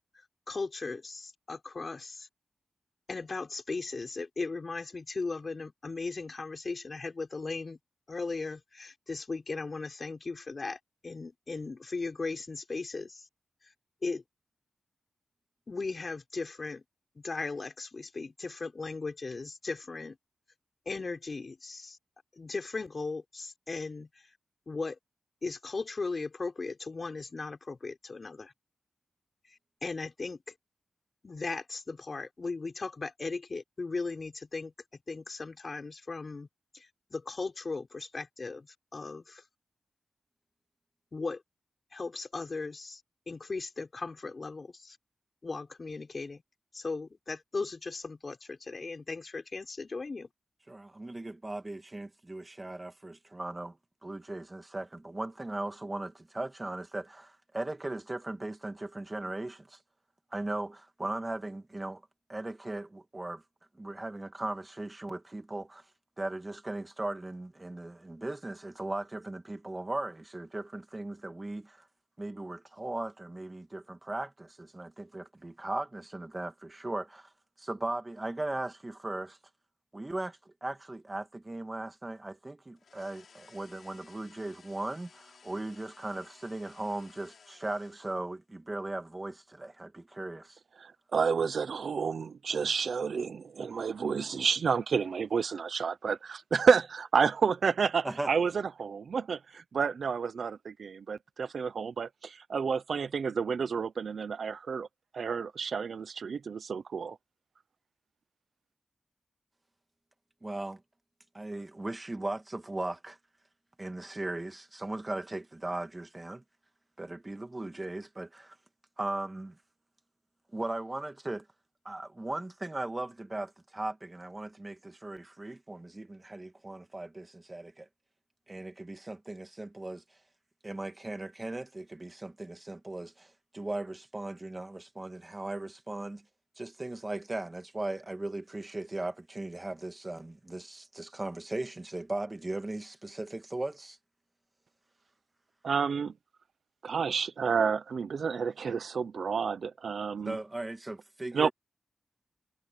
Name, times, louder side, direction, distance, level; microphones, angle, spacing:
voice 1, 0.5-2.3 3.1-7.8 8.1-13.3 13.6-13.7 14.0-14.2 15.7-16.8 17.2-20.2 20.9-22.0 22.3-24.3 24.7-25.0 25.4-28.5 29.5-30.4 31.2-34.7 35.1-36.5 36.7-39.4 41.1-41.4 41.9-45.0 45.4-46.4 46.7-50.3, left 3 dB, 45° left, 5.4 m, -37 dB
voice 2, 50.7-53.8 54.0-59.8 60.3-62.0 62.3-63.4 63.7-65.8 66.2-71.8 72.2-77.3 77.6-79.4 79.9-90.6 98.0-98.3 110.4-110.8 111.3-113.2 113.8-116.4 117.0-118.6 119.0-119.6 120.5-121.5 121.8-127.9 128.5-130.0 130.6-136.2 136.6-144.0 150.3-151.5, right 2 dB, 25° right, 2.2 m, -38 dB
sound 1, 82.8-88.4, left 6 dB, 85° left, 6.8 m, -58 dB
voice 3, 90.8-104.9 105.1-107.2 145.6-146.1 146.8-150.4 151.3-151.5, right 6 dB, 80° right, 0.9 m, -30 dB
wide cardioid pair, 85°, 0 cm